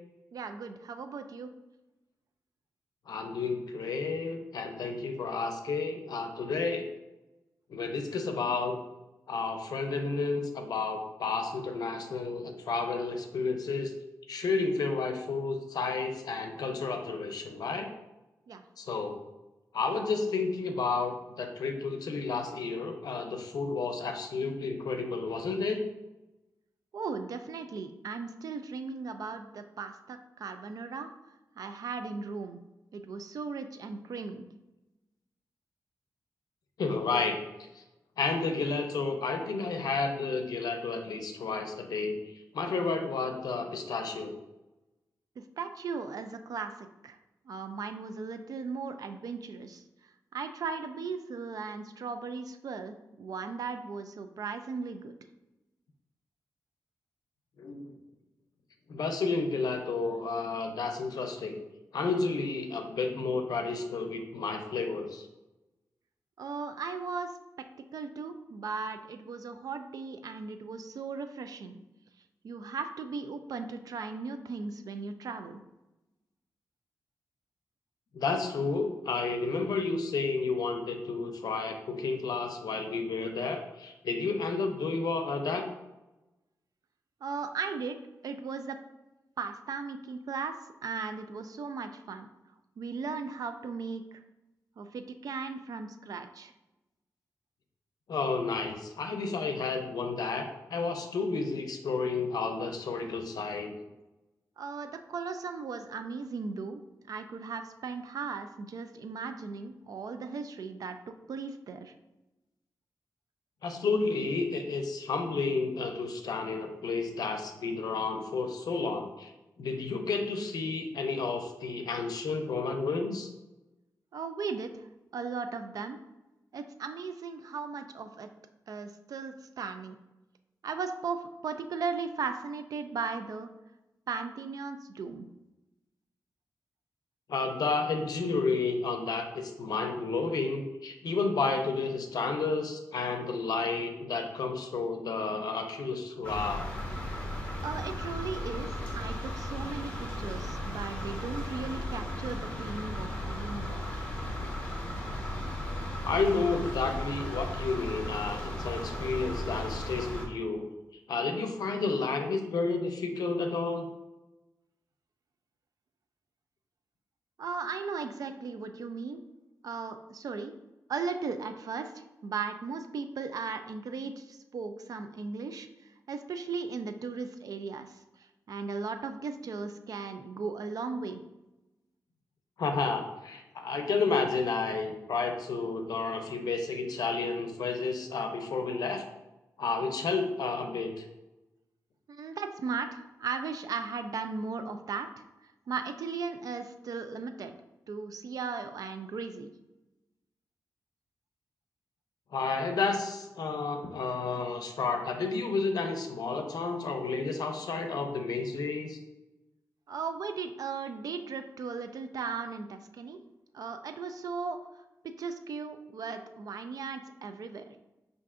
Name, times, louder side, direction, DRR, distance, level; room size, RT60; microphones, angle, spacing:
voice 1, 0.3-1.5 18.5-18.6 26.9-31.1 31.6-32.6 32.9-34.4 45.4-47.2 47.5-49.8 50.3-55.1 66.4-67.3 67.9-71.8 72.4-75.6 87.2-88.0 88.2-88.8 89.4-92.3 92.8-94.2 94.8-96.5 104.6-106.8 107.1-111.0 111.3-111.9 124.1-124.9 125.1-126.0 126.5-128.3 128.7-130.0 130.6-133.5 134.1-135.3 147.6-154.0 167.4-169.2 169.6-170.5 170.9-181.2 192.1-195.1 195.7-197.5 197.9-199.5 209.9-213.2 213.5-214.6 215.0-217.8, right 5 dB, 70° right, 8 dB, 0.3 m, -37 dB
voice 2, 3.1-6.9 7.7-8.8 9.3-13.9 14.3-17.9 18.8-19.2 19.7-25.8 36.8-37.4 38.2-42.2 42.5-44.3 57.6-57.9 58.9-61.6 61.9-65.3 78.1-85.6 98.1-103.7 113.6-119.3 119.6-123.3 137.3-146.7 156.0-160.7 161.1-163.9 182.6-189.0 189.6-191.0 202.3-209.0, left 4 dB, 80° left, 5 dB, 0.5 m, -31 dB
sound 1, 146.2-160.2, left 1 dB, 20° left, 0.9 m, -36 dB
5.5 x 2.5 x 2.4 m, 1.0 s
wide cardioid pair, 105°, 7 cm